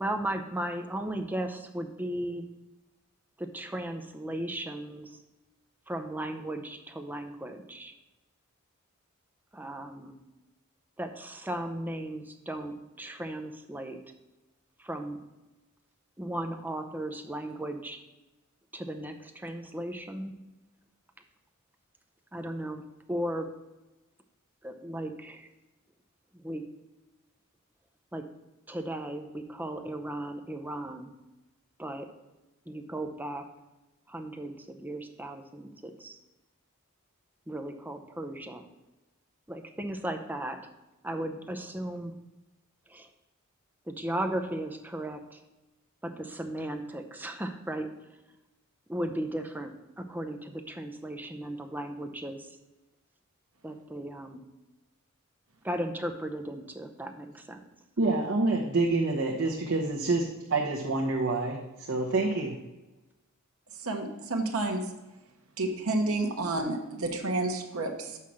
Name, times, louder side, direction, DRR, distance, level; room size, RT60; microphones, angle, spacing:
voice 1, 0.0-2.4 3.4-5.2 5.9-7.9 9.5-10.2 11.0-14.0 14.8-15.2 16.2-18.0 18.7-20.4 22.3-22.8 23.1-23.5 24.6-25.5 26.4-26.7 28.1-28.3 28.7-31.1 31.8-32.1 32.7-33.5 34.1-36.2 37.5-38.6 39.5-40.7 41.0-42.2 42.9-43.1 43.9-45.4 46.0-47.9 48.9-52.5 53.6-54.4 55.6-57.6, right 1 dB, 10° right, 5 dB, 0.6 m, -36 dB
voice 2, 58.0-60.2 60.5-62.6, right 3 dB, 60° right, -1 dB, 1.0 m, -27 dB
voice 3, 63.8-64.8 65.6-68.2, right 2 dB, 85° right, 2 dB, 0.9 m, -30 dB
5.8 x 5.7 x 6.3 m, 1.0 s
head